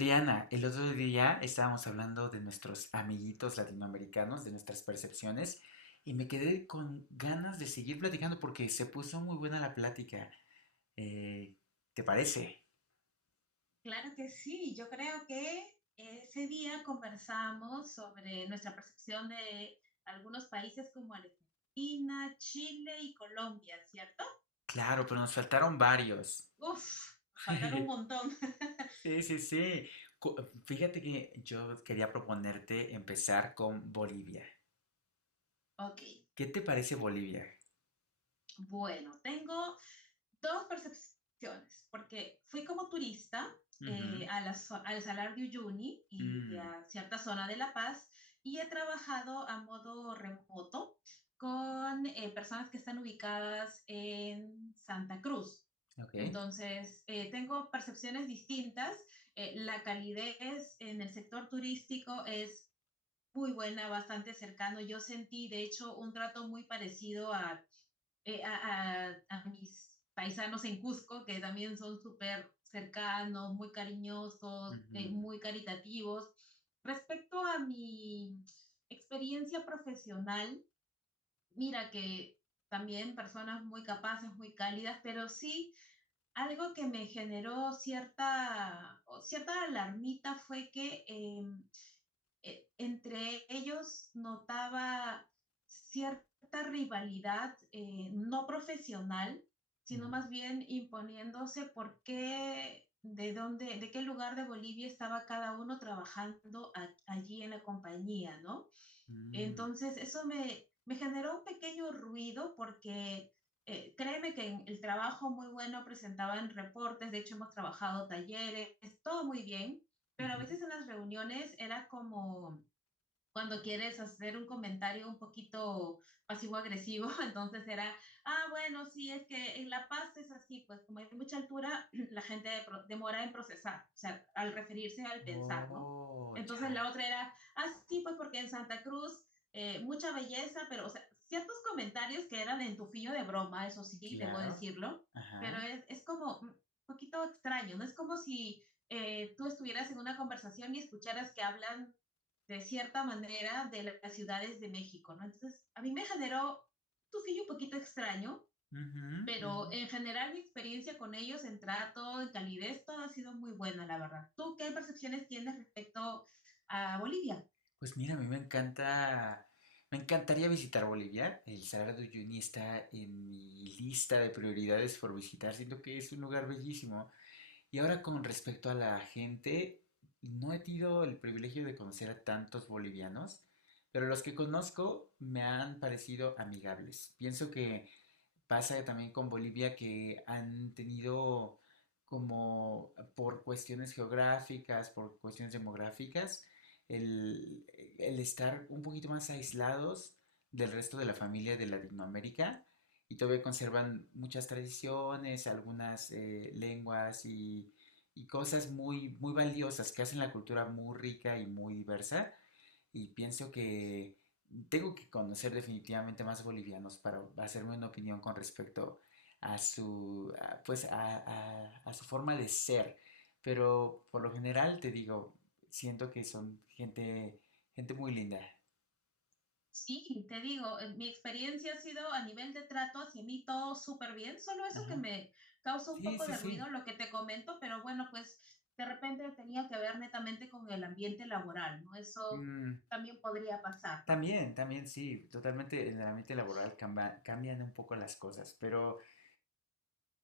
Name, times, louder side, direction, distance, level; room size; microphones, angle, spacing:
voice 1, 0.0-10.3 11.0-11.5 12.0-12.6 24.7-26.4 27.4-27.8 29.0-34.5 36.4-37.6 43.8-44.3 46.2-46.7 56.0-56.4 74.7-75.1 99.9-100.1 109.1-109.6 135.3-136.8 144.1-144.6 145.2-145.6 158.7-159.6 167.8-169.4 169.9-179.7 180.2-183.3 183.9-188.0 188.5-191.5 192.1-200.1 200.5-202.6 203.1-207.7 208.2-212.4 212.9-214.1 214.5-218.9 219.4-225.3 225.7-227.3 227.8-228.5 234.7-235.0 236.0-236.6 242.3-242.7 244.1-249.1, left 3 dB, 85° left, 1.6 m, -38 dB
voice 2, 13.8-15.7 16.0-19.7 20.1-21.3 21.8-24.3 26.6-27.1 27.5-29.1 35.8-36.2 38.6-40.1 40.4-41.1 41.4-43.6 43.9-55.6 56.2-62.6 63.3-67.8 68.3-69.9 70.2-72.5 72.7-76.6 76.8-80.6 81.5-82.3 82.7-86.0 86.3-92.0 92.4-95.2 95.7-96.2 96.5-99.4 99.9-109.0 109.3-110.6 110.9-113.3 113.7-119.8 120.2-122.6 123.3-135.9 136.4-139.2 139.5-145.0 145.4-146.6 146.9-151.9 152.5-156.6 157.1-158.4 159.3-167.4 229.7-242.4 242.9-244.2 246.5-246.6, left 1 dB, 5° left, 1.9 m, -43 dB
13.5 x 6.9 x 2.3 m
head